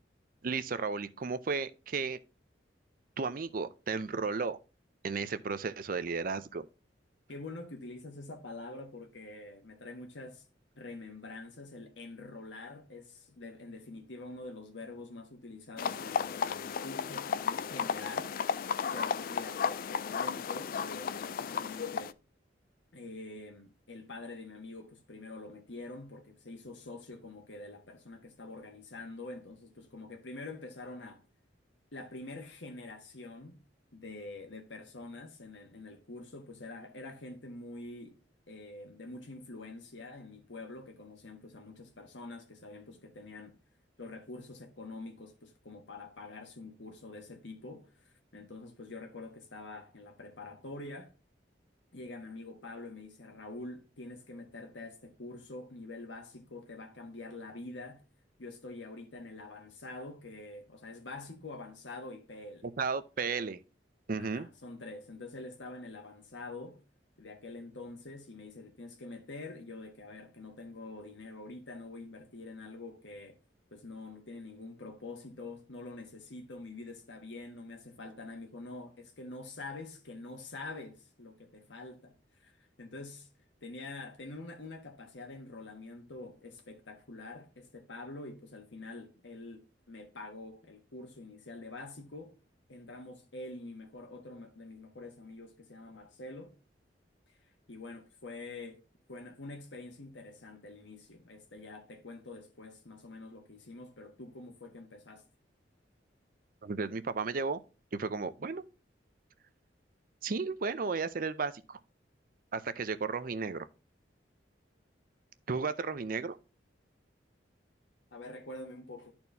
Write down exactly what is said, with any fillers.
Listo, Raúl. ¿Y cómo fue que tu amigo te enroló en ese proceso de liderazgo? Qué bueno que utilizas esa palabra porque me trae muchas remembranzas. El enrolar es de- en definitiva uno de los verbos más utilizados dentro del discurso a nivel general. Pues mira, te, te cuento, eh, básicamente eh, el padre de mi amigo pues primero lo metieron porque se hizo socio como que de la persona que estaba organizando. Entonces pues como que primero empezaron a la primer generación de, de personas en el, en el curso, pues era, era gente muy eh, de mucha influencia en mi pueblo, que conocían pues a muchas personas, que sabían pues que tenían los recursos económicos pues como para pagarse un curso de ese tipo. Entonces pues yo recuerdo que estaba en la preparatoria. Llega mi amigo Pablo y me dice, Raúl, tienes que meterte a este curso, nivel básico, te va a cambiar la vida. Yo estoy ahorita en el avanzado, que, o sea, es básico, avanzado y P L. Usado P L. Ajá, Ujú. son tres. Entonces él estaba en el avanzado de aquel entonces y me dice, te tienes que meter. Y yo de que, a ver, que no tengo dinero ahorita, no voy a invertir en algo que pues no, no tiene ningún propósito, no lo necesito, mi vida está bien, no me hace falta nada. Y me dijo, no, es que no sabes que no sabes lo que te falta. Entonces tenía, tenía una, una capacidad de enrolamiento espectacular este Pablo y pues al final él me pagó el curso inicial de básico. Entramos él y mi mejor, otro de mis mejores amigos que se llama Marcelo. Y bueno, pues fue, fue una, una experiencia interesante al inicio. Este, ya te cuento después más o menos lo que hicimos, pero tú cómo fue que empezaste. Entonces mi papá me llevó y fue como, bueno, sí, bueno, voy a hacer el básico. Hasta que llegó rojo y negro. ¿Tú jugaste rojo y negro? A ver, recuérdame un poco.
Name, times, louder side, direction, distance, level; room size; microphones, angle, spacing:
voice 1, 0.4-2.2 3.2-4.6 5.0-6.7 62.8-63.6 64.1-64.5 106.6-107.6 107.9-108.6 110.2-111.8 112.5-113.7 115.5-116.4, right 4 dB, 50° right, 0.5 m, -34 dB
voice 2, 7.3-10.4 10.7-18.3 18.9-22.2 22.9-31.2 31.9-33.6 33.9-38.2 38.5-43.6 44.0-51.1 51.9-58.1 58.4-62.7 64.2-66.8 67.2-73.4 73.7-82.5 82.8-83.3 83.6-92.4 92.7-96.6 97.7-98.8 99.1-105.2 118.1-119.1, left 2 dB, 80° left, 1.5 m, -46 dB
sound 1, 15.8-22.1, left 6 dB, 50° left, 0.3 m, -34 dB
12.0 x 4.4 x 2.7 m
head